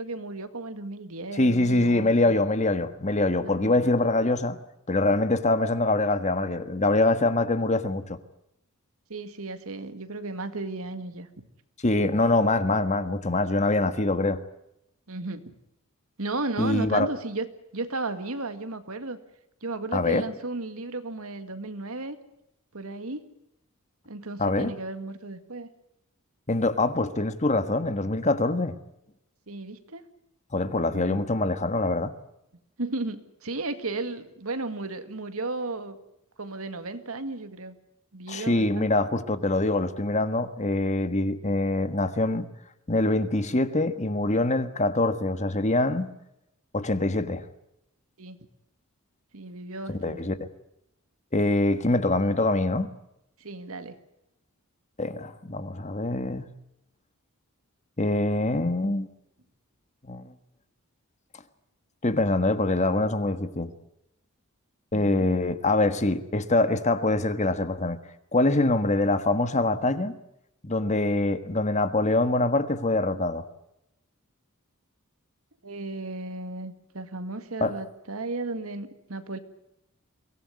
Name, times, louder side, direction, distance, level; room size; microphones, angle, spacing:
voice 1, 0.0-2.3 3.4-3.9 9.1-11.3 15.1-15.4 16.2-19.2 19.6-22.2 22.7-23.2 24.1-25.7 29.5-30.0 30.9-31.2 32.8-36.0 36.4-37.8 38.1-38.9 48.2-48.4 49.3-50.2 53.4-54.0 64.9-65.3 75.6-79.4, right 2 dB, 75° right, 2.0 m, -34 dB
voice 2, 1.3-4.6 4.9-8.2 11.8-14.4 16.6-17.1 19.9-20.2 24.4-24.7 26.5-28.7 30.5-32.1 38.3-42.5 42.9-46.1 46.7-47.4 49.9-50.5 51.3-52.9 55.0-56.5 58.0-59.1 60.1-60.3 62.0-63.7 64.9-68.0 68.3-70.1 70.6-73.4 77.6-77.8, left 2 dB, 30° left, 1.5 m, -24 dB
23.5 x 18.0 x 9.6 m
head